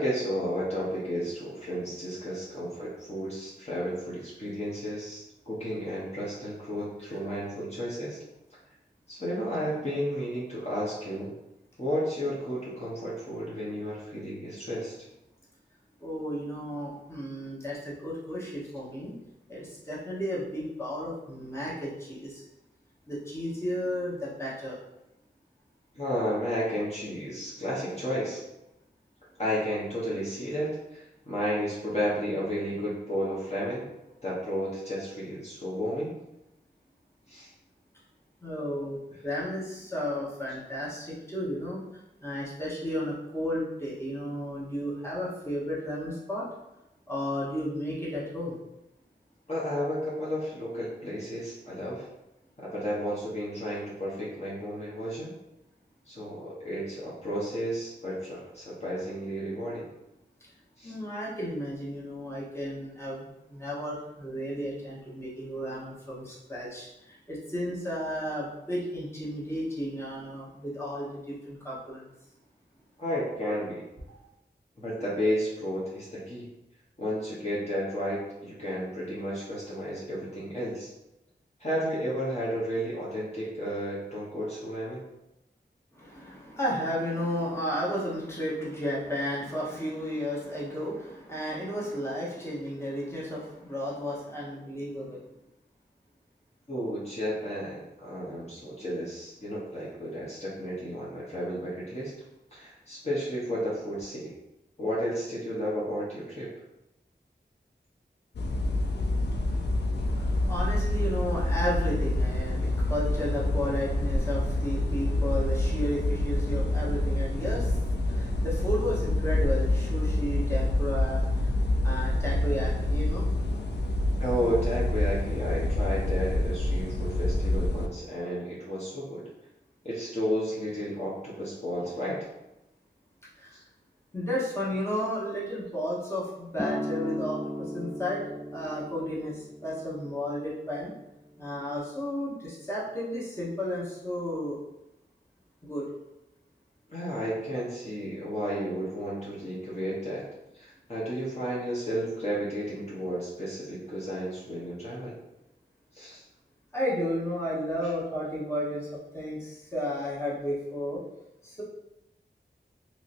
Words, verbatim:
Okay, so our topic is to friends discuss comfort foods, travel food experiences, cooking, and personal growth through mindful choices. So, you know, I have been meaning to ask you, what's your go-to comfort food when you are feeling stressed? Oh, you know, mm, that's a good question for me. It's definitely a big bowl of mac and cheese. The cheesier, the better. Ah, mac and cheese, classic choice. I can totally see that. Mine is probably a really good bowl of ramen. The broth just feels so warming. Oh, ramen is uh, fantastic too, you know, uh, especially on a cold day. You know, do you have a favorite ramen spot or do you make it at home? Well, I have a couple of local places I love, uh, but I've also been trying to perfect my homemade version. So it's a process, but uh, surprisingly rewarding. Mm, I can imagine, you know, I can have never really attempt to making ramen from scratch. It seems a bit intimidating uh, with all the different components. Ah, it can be, but the base broth is the key. Once you get that right, you can pretty much customize everything else. Have you ever had a really authentic uh, tonkotsu ramen? I have, you know, uh, I was on a trip to Japan for a few years ago and it was life changing. The richness of broth was unbelievable. Oh, Japan. Uh, I'm so jealous. You know, like uh, that's definitely on my travel bucket list, especially for the food scene. What else did you love about your trip? Honestly, you know, everything. And the culture, the politeness of the people, the sheer efficiency of everything. And yes, the food was incredible. Sushi, tempura, uh, takoyaki, you know. Oh, takoyaki. I tried that at a street food festival once and it was so good. It's those little octopus balls, right? That's fun, you know, little balls of batter with octopus inside, uh, coated in a special molded pan. Uh, so deceptively simple and so good. Yeah, I can see why you would want to recreate that. Uh, do you find yourself gravitating towards specific cuisines when you travel? I do, you know, I love authentic versions of things uh, I had before. So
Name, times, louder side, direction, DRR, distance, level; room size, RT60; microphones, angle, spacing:
voice 1, 0.0-5.2 5.5-8.2 9.1-11.3 11.8-14.9 25.9-28.4 29.4-33.9 34.2-36.1 37.3-37.5 49.5-52.1 52.6-55.3 56.1-59.9 60.8-60.9 73.0-73.8 74.8-76.5 77.0-80.9 81.6-85.0 96.7-102.1 102.5-104.3 104.8-106.5 124.2-129.2 129.8-132.2 146.9-150.2 150.5-155.1 155.9-156.2 157.8-157.9, equal, 35° left, -8 dB, 0.9 m, -32 dB
voice 2, 16.0-19.1 19.5-22.4 23.1-24.7 38.4-39.0 39.2-41.8 42.2-46.5 47.1-48.6 60.8-72.1 86.0-95.3 110.0-121.4 121.8-123.2 133.4-133.6 134.1-138.2 138.5-140.9 141.4-144.6 145.6-145.8 156.7-158.9 159.1-161.0 161.4-161.6, equal, 15° left, -7 dB, 1.1 m, -33 dB
sound 1, 108.3-127.9, left 1 dB, 65° left, 0.4 m, -27 dB
Acoustic guitar, 136.6-140.9 141.7-141.8, equal, 5° right, 0.3 m, -36 dB
3.0 x 2.8 x 2.6 m, 0.92 s
wide cardioid pair, 55°, 19 cm